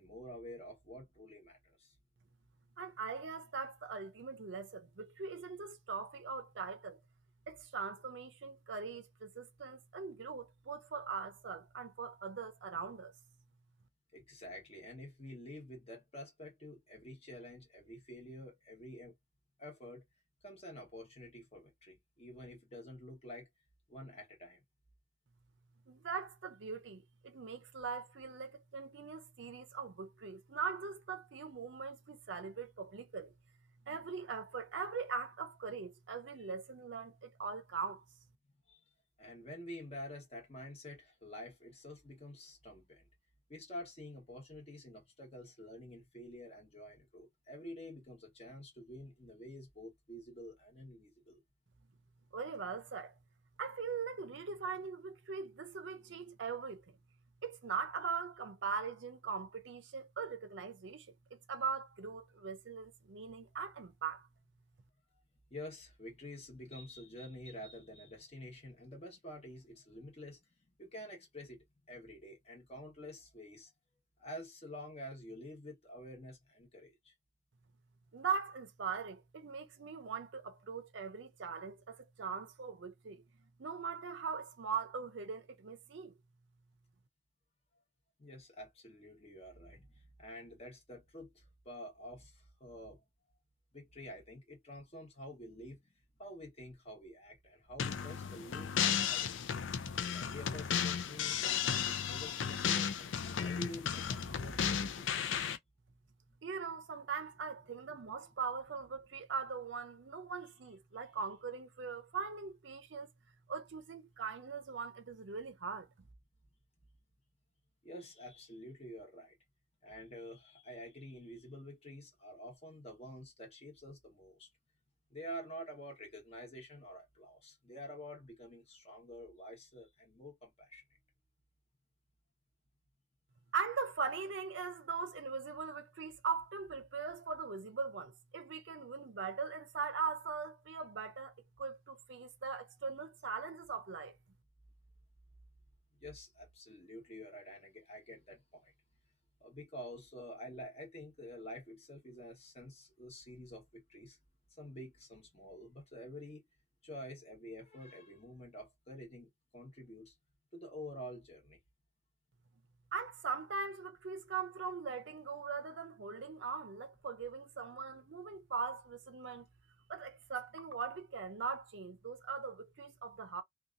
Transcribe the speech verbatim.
more aware of what truly matters. And I guess that's the ultimate lesson. Victory isn't just trophy or title. It's transformation, courage, persistence, and growth both for ourselves and for others around us. Exactly. And if we live with that perspective, every challenge, every failure, every em- effort comes an opportunity for victory, even if it doesn't look like one at a time. That's the beauty. It makes life feel like a continuous series of victories, not just the few moments we celebrate publicly. Every effort, every act of courage, every lesson learned, it all counts. And when we embrace that mindset, life itself becomes triumphant. We start seeing opportunities in obstacles, learning in failure, and joy in growth. Every day becomes a chance to win in the ways both visible and invisible. Very well said. I feel like redefining victory this way changes everything. It's not about comparison, competition, or recognition. It's about growth, resilience, meaning, and impact. Yes, victories becomes a journey rather than a destination, and the best part is it's limitless. You can express it every day and countless ways as long as you live with awareness and courage. That's inspiring. It makes me want to approach every challenge as a chance for victory, no matter how small or hidden it may seem. Yes, absolutely, you are right. And that's the truth uh, of uh, victory, I think. It transforms how we live, how we think, how we act, and how we touch the lives of others. Every effort becomes meaningful, every struggle becomes personal, and every win becomes our own victory. You know, sometimes I think the most powerful victory are the one no one sees, like conquering fear, finding patience, or choosing kindness when it is really hard. Yes, absolutely, you are right. And uh, I agree, invisible victories are often the ones that shapes us the most. They are not about recognition or applause. They are about becoming stronger, wiser, and more compassionate. And the funny thing is, those invisible victories often prepare us for the visible ones. If we can win battle inside ourselves, we are better equipped to face the external challenges of life. Yes, absolutely, you're right, and I get, I get that point. Uh, because uh, I li- I think uh, life itself is a sense a series of victories, some big, some small, but every choice, every effort, every moment of courage contributes to the overall journey. And sometimes victories come from letting go rather than holding on, like forgiving someone, moving past resentment, or accepting what we cannot change. Those are the victories of the heart.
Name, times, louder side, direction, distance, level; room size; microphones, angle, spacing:
voice 1, 0.0-1.9 14.1-19.1 19.6-20.0 20.4-23.5 23.9-24.6 36.4-36.5 38.7-38.8 39.2-43.1 43.5-51.4 65.5-70.4 70.8-73.7 74.2-77.1 88.2-93.0 93.7-95.9 96.2-99.5 100.1-105.3 107.9-108.0 117.8-119.3 119.8-124.5 125.1-130.8 146.0-148.7 149.4-154.2 154.5-156.4 156.8-160.1 160.5-161.6, equal, 35° left, 1.2 m, -49 dB
voice 2, 2.8-7.0 7.5-13.1 25.9-33.3 33.9-38.0 52.3-53.1 53.6-57.0 57.4-64.3 78.1-83.2 83.6-86.1 106.4-113.1 113.5-115.9 133.5-144.2 162.9-169.5 169.9-173.4, right 5 dB, 70° right, 0.5 m, -40 dB
sound 1, 97.8-105.6, left 8 dB, 80° left, 0.4 m, -34 dB
2.8 x 2.3 x 2.5 m
head